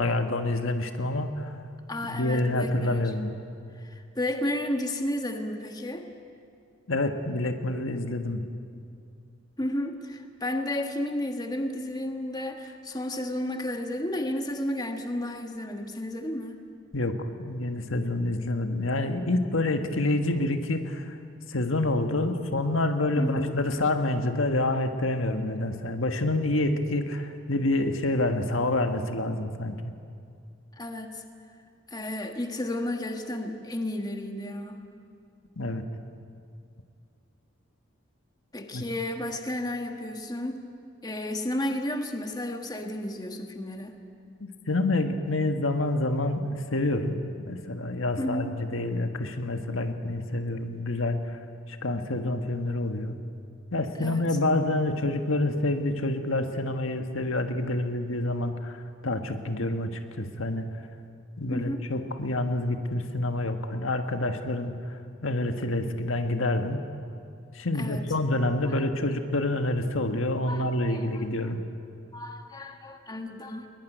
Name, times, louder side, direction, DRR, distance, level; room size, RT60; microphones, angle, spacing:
voice 1, 0.0-1.5 2.0-3.3 6.9-8.4 16.9-21.2 21.5-29.9 35.6-35.8 38.7-38.8 44.4-51.3 51.8-53.2 53.7-60.7 61.4-66.8 67.5-71.6, left 2 dB, 85° left, 6 dB, 1.6 m, -27 dB
voice 2, 1.9-3.1 3.7-6.1 9.6-16.6 23.1-23.5 30.8-31.2 31.9-34.9 38.5-40.7 41.0-44.0 48.2-48.5 54.0-54.2 61.5-61.9 67.8-68.0 68.6-68.8 70.5-71.5 72.1-73.7, left 1 dB, 20° left, 5 dB, 1.5 m, -32 dB
21.5 x 21.5 x 9.3 m, 2.4 s
head